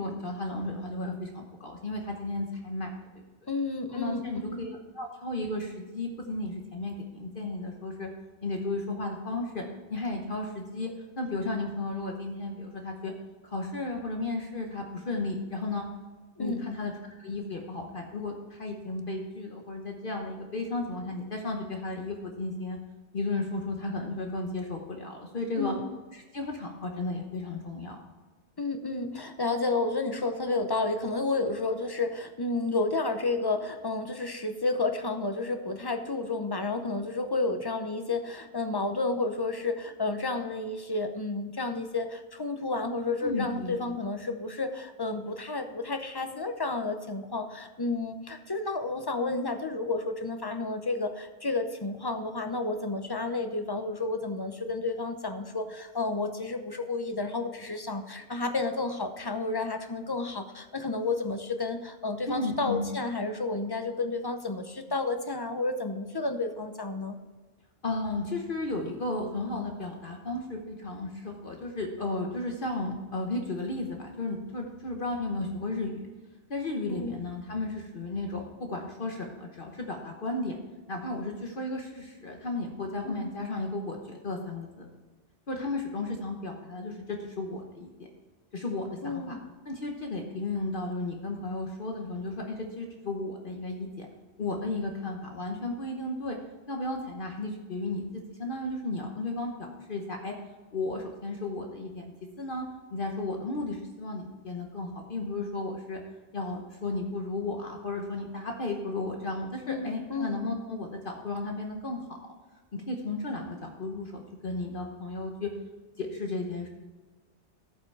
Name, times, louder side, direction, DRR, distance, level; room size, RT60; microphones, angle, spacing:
voice 1, 0.0-2.9 3.9-8.1 8.4-9.6 9.9-10.9 11.2-13.1 13.4-15.8 16.4-22.8 23.1-25.7 26.1-28.0 43.2-43.8 62.3-62.9 67.8-76.0 76.5-80.6 80.9-84.9 85.5-88.1 88.5-89.4 89.6-94.1 94.4-96.4 96.7-100.3 100.7-102.6 102.9-106.0 106.3-112.0 112.7-115.5 116.0-116.7, left 2 dB, 50° left, 2 dB, 1.2 m, -34 dB
voice 2, 3.5-4.6 16.4-16.6 25.6-25.8 28.6-67.2 76.9-77.2 83.0-83.3 89.0-89.4 109.7-110.4, left 3 dB, 25° left, 7 dB, 0.6 m, -31 dB
13.0 x 5.8 x 4.7 m, 1.3 s
omnidirectional pair, 1.2 m